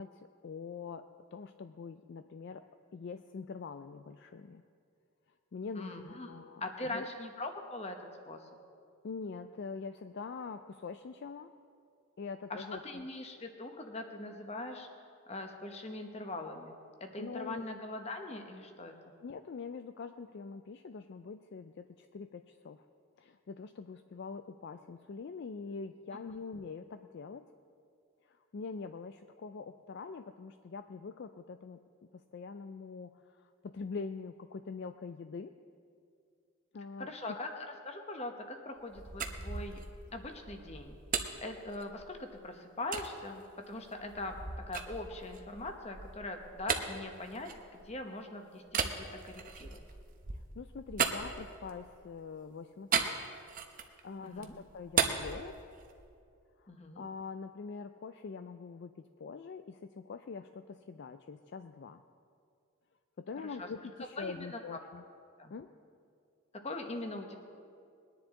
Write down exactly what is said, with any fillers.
о том, чтобы, например, есть с интервалами большими. Мне Мгм. нужно А ты есть раньше не пробовала этот способ? Нет, э, я всегда кусочничала, и это А тоже что ты очень имеешь в виду, когда ты называешь, э, с большими интервалами? Это Ну интервальное голодание или что это? Нет, у меня между каждым приемом пищи должно быть, э, где-то четыре пять часов для того, чтобы успевал упасть инсулин, и я не Мгм. умею так делать. У меня не было еще такого опыта ранее, потому что я привыкла к вот этому постоянному потреблению какой-то мелкой еды. А, Хорошо, а как расскажи, пожалуйста, как проходит вот твой обычный день? Это во сколько ты просыпаешься? Потому что это такая общая информация, которая даст мне понять, где можно внести какие-то коррективы. Ну, смотри, я просыпаюсь, э, в восемь утра, а, Мгм. завтракаю я Мгм. А, например, кофе я могу выпить позже, и с этим кофе я что-то съедаю через час-два. Потом я Хорошо, могу а скажи, выпить еще какой один именно кофе. завтрак у тебя? М? Какой именно у теб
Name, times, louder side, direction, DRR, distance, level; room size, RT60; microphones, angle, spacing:
voice 1, 0.0-2.7 2.9-4.6 5.5-7.1 9.0-11.5 12.2-13.0 17.2-17.6 19.2-22.8 23.2-27.5 28.2-31.8 32.1-35.5 36.7-37.1 50.3-53.2 53.8-55.6 56.6-62.0 63.2-65.0 65.5-65.7, left 5 dB, 50° left, 9 dB, 0.3 m, -44 dB
voice 2, 5.7-6.3 6.6-8.5 12.5-14.9 15.3-18.9 37.0-39.8 40.1-41.0 41.4-44.4 44.7-48.8 49.2-49.8 54.2-54.6 56.7-57.1 63.4-63.7 64.2-64.8 65.4-65.5 66.6-67.4, left 2 dB, 30° left, 5 dB, 1.0 m, -41 dB
sound 1, 38.8-42.3 42.9-43.1 43.7-48.1 48.7-51.9 52.9-54.0 54.3-56.1, right 6 dB, 40° right, 0.8 m, -37 dB
21.0 x 10.0 x 3.7 m, 2.4 s
head